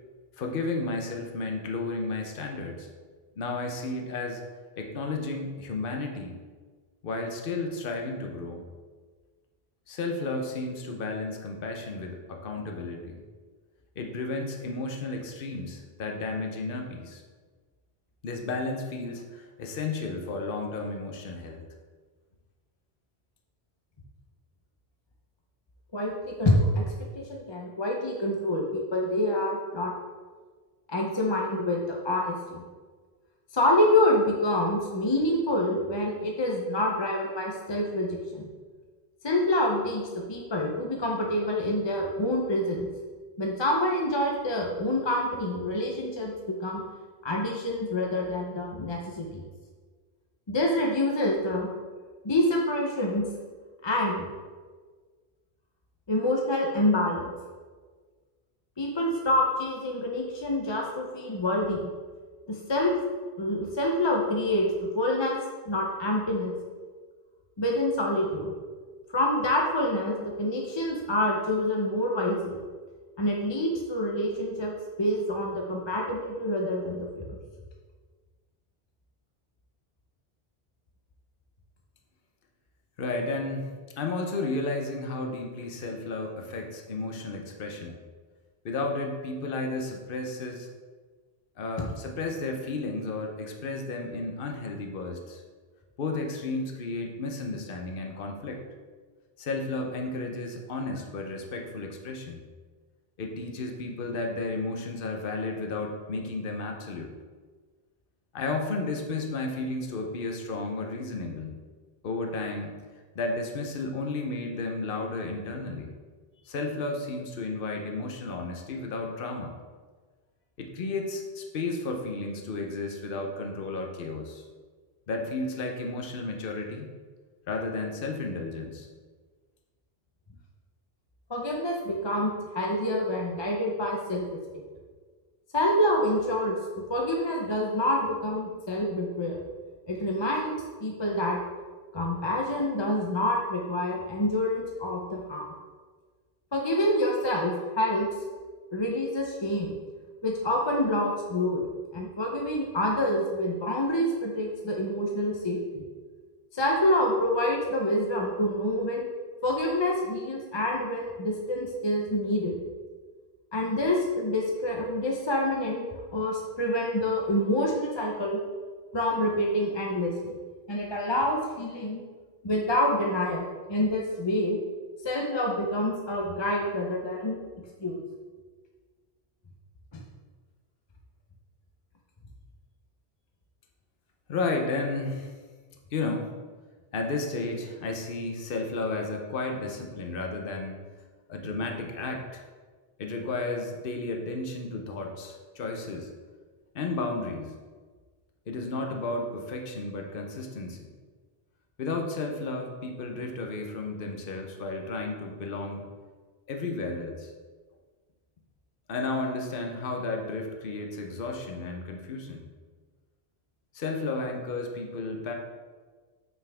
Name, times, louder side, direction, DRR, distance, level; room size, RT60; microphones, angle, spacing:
voice 1, 0.4-2.9 3.4-4.4 4.8-6.4 7.0-8.6 9.9-13.2 14.0-17.2 18.2-21.6 83.0-88.0 88.6-90.7 91.6-95.4 96.0-98.6 99.4-102.4 103.2-107.1 108.3-111.6 112.0-112.7 113.1-115.9 116.4-119.5 120.6-124.4 125.1-126.9 127.5-128.9 184.3-185.3 185.9-186.3 186.9-190.8 191.3-192.4 193.0-196.1 196.7-197.6 198.5-200.9 201.8-205.9 206.5-207.3 208.9-212.4 213.7-215.3, left 3 dB, 60° left, 3 dB, 1.0 m, -33 dB
voice 2, 25.9-29.9 30.9-32.6 33.5-38.5 39.2-42.9 43.4-46.3 46.6-46.8 47.2-49.4 50.5-51.7 52.2-53.2 53.8-54.2 56.1-57.3 58.8-61.9 62.5-62.9 63.4-65.4 65.7-66.6 67.6-68.5 69.1-72.6 73.2-77.2 91.8-91.9 131.3-134.2 135.5-139.4 139.9-141.4 141.9-145.5 146.5-148.1 148.7-149.7 150.2-151.6 151.9-155.8 156.5-159.1 159.4-162.6 163.5-165.8 166.1-168.4 168.9-170.3 170.7-172.0 172.4-174.6 175.0-177.4 177.8-178.0 179.9-180.0, left 1 dB, 30° left, 0 dB, 0.7 m, -27 dB
7.3 x 6.0 x 3.4 m, 1.4 s
omnidirectional pair, 1.0 m